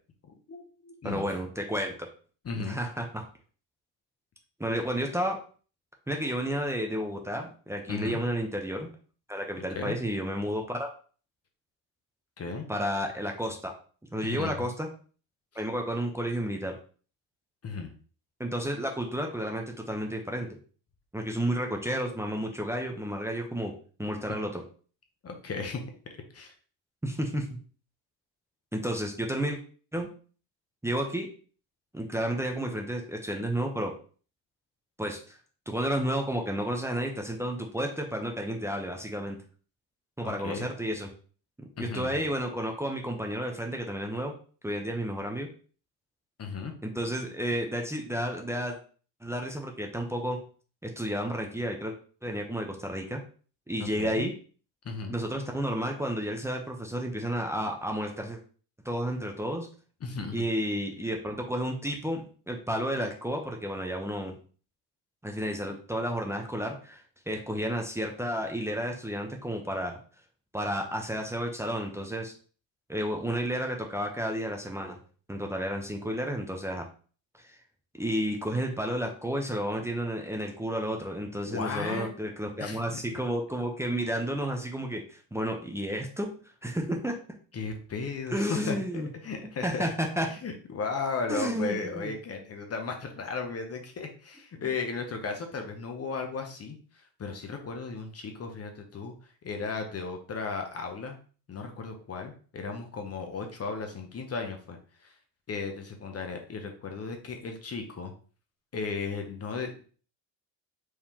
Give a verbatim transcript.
Pero bueno, te cuento. Ujú. Bueno, cuando yo estaba, mira que yo venía de, de Bogotá, aquí le Ujú. llaman el interior, a la capital del país, Ok. y yo me mudo para, Ok. para la costa. Cuando yo llego a la Ujú. costa, a mí me colocan en un colegio militar. Ujú. Entonces la cultura claramente es totalmente diferente. Aquí son muy recocheros, maman mucho gallo, mamar gallo es como molestar al otro. Ok. Entonces yo termino, llego aquí, y claramente había como diferentes estudiantes nuevos, pero pues tú cuando eres nuevo como que no conoces a nadie, estás sentado en tu puesto esperando que alguien te hable, básicamente, como para Ok. conocerte y eso. Yo estuve ahí, y Ujú. bueno, conozco a mi compañero del frente que también es nuevo, que hoy en día es mi mejor amigo. Ujú. Entonces, eh, da, chi- da, da, da risa porque él tampoco estudiaba en Barranquilla, él creo que venía como de Costa Rica, y Ok. llega ahí. Ujú. Nosotros estamos normal cuando ya él se va el profesor y empiezan a, a, a molestarse todos entre todos, Ujú. y, y de pronto coge un tipo el palo de la escoba, porque bueno, ya uno al finalizar toda la jornada escolar, eh, escogían a cierta hilera de estudiantes como para, para hacer aseo del salón. Entonces, eh, una hilera que tocaba cada día de la semana. En total eran cinco hileras, entonces, ajá. Y coge el palo de la escoba y se lo va metiendo en el, en el culo al otro. Entonces nosotros nos, What? que- nos quedamos así como, como que mirándonos así como que, bueno, ¿y esto? ¿Qué pedo? Wow, no, pues, oye, qué anécdota más rara, fíjate que eh, en nuestro caso tal vez no hubo algo así, pero sí recuerdo de un chico, fíjate tú, era de otra aula, no recuerdo cuál, éramos como ocho aulas en quinto año fue, eh, de secundaria, y recuerdo de que el chico, eh, no,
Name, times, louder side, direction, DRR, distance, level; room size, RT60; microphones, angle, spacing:
voice 1, 0.2-1.3 2.4-2.8 7.9-8.2 9.7-9.9 12.4-12.7 14.2-14.7 17.6-17.9 25.2-25.8 26.3-26.5 40.2-40.7 41.8-42.3 46.4-46.7 53.8-54.3 54.8-55.2 60.0-60.4 81.4-82.1 82.6-82.8 87.5-89.8 90.3-99.1 99.4-101.2 101.5-105.1 105.5-108.1 108.7-109.8, left 4 dB, 35° left, 4 dB, 1.0 m, -35 dB
voice 2, 1.0-2.1 2.6-3.2 4.6-5.4 6.1-8.9 9.3-10.9 12.7-13.7 14.1-14.9 15.5-16.7 18.4-20.5 21.1-23.7 24.0-24.6 27.0-27.5 28.7-29.6 29.9-30.1 30.8-31.3 31.9-33.9 35.0-35.4 35.7-39.4 40.2-41.1 41.8-44.3 44.6-45.5 46.8-48.8 49.2-50.4 50.8-52.0 52.2-53.2 53.7-54.3 55.1-58.4 58.8-59.7 60.3-64.3 65.2-70.0 70.5-72.3 72.9-75.0 75.3-76.8 77.4-77.6 78.0-86.3 86.6-87.1 88.3-89.1 89.6-90.3 91.3-92.1, equal, 5° right, 1 dB, 0.9 m, -31 dB
4.8 x 3.4 x 2.9 m, 0.40 s
supercardioid pair, 75°, 43 cm